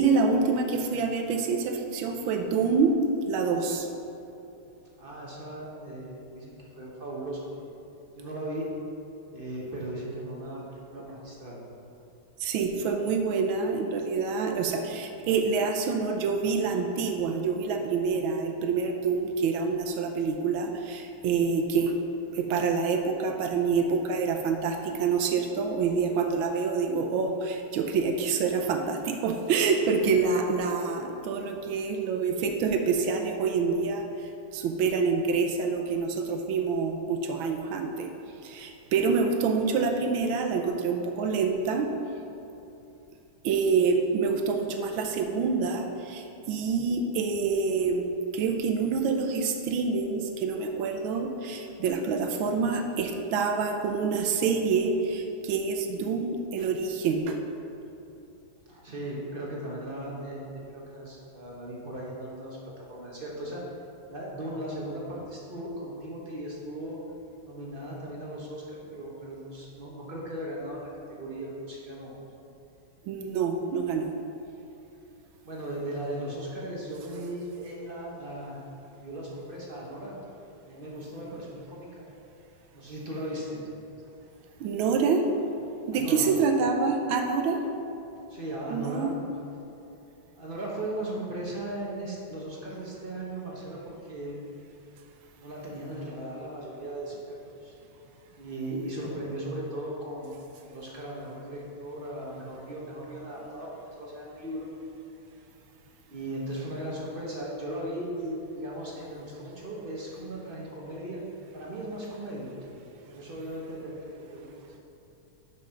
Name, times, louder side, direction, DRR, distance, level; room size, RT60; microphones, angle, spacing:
voice 1, 0.0-3.0 3.3-3.9 12.4-22.0 22.3-38.1 38.4-41.9 43.4-57.4 73.1-74.1 84.6-85.3 85.9-87.6 88.7-89.1, right 5 dB, 75° right, 4 dB, 1.4 m, -27 dB
voice 2, 5.0-7.7 8.2-8.7 9.3-11.6 58.7-63.6 64.1-67.0 67.4-72.1 75.4-80.1 80.7-82.0 82.7-83.6 85.9-86.3 88.3-89.1 90.4-94.4 95.4-97.7 98.4-104.7 106.1-111.2 111.5-112.5 113.1-114.5, right 1 dB, 45° right, -4 dB, 0.7 m, -37 dB
6.3 x 5.4 x 5.6 m, 2.9 s
omnidirectional pair, 2.4 m